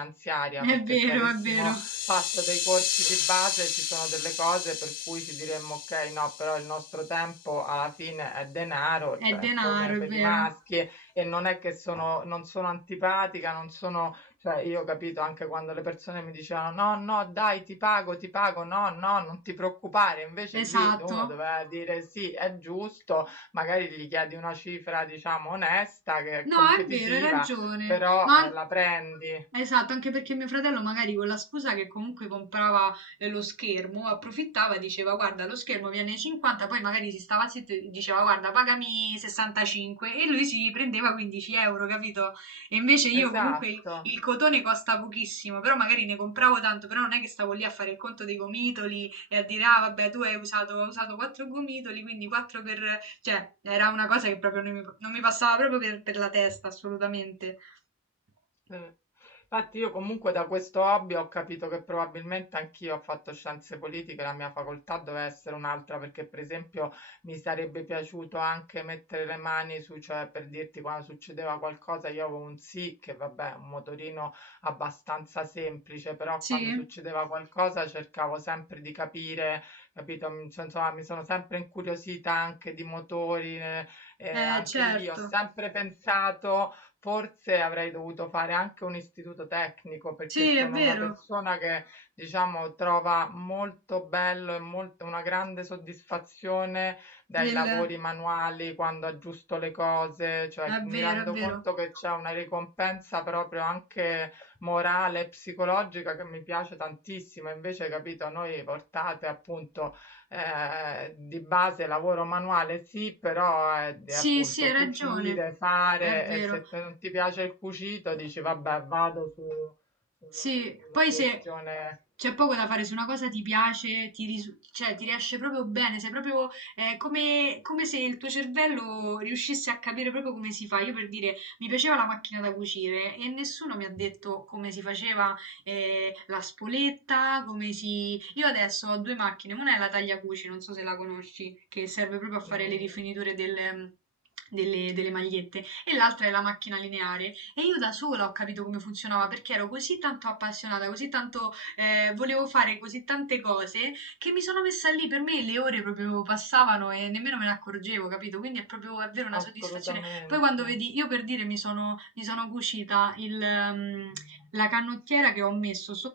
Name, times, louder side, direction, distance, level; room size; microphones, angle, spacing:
voice 1, 0.0-0.7 1.1-27.5 27.9-29.4 43.1-43.6 43.8-44.0 58.7-58.9 59.2-90.3 90.6-91.0 91.3-119.7 120.2-120.5 120.8-121.9 142.4-142.9 159.3-160.7 164.1-164.3, left 1 dB, 10° left, 0.7 m, -31 dB
voice 2, 0.6-1.8 9.2-10.5 20.5-21.3 26.4-28.0 28.3-28.5 29.5-43.8 44.0-57.7 76.4-76.8 84.3-85.3 90.3-91.1 97.4-97.9 100.7-101.6 114.1-115.4 116.0-116.6 120.3-121.4 122.2-143.9 144.5-159.4 159.8-166.1, right 4 dB, 85° right, 0.9 m, -28 dB
sound 1, 1.4-7.4, left 11 dB, 45° left, 0.4 m, -31 dB
3.6 x 3.5 x 3.9 m
head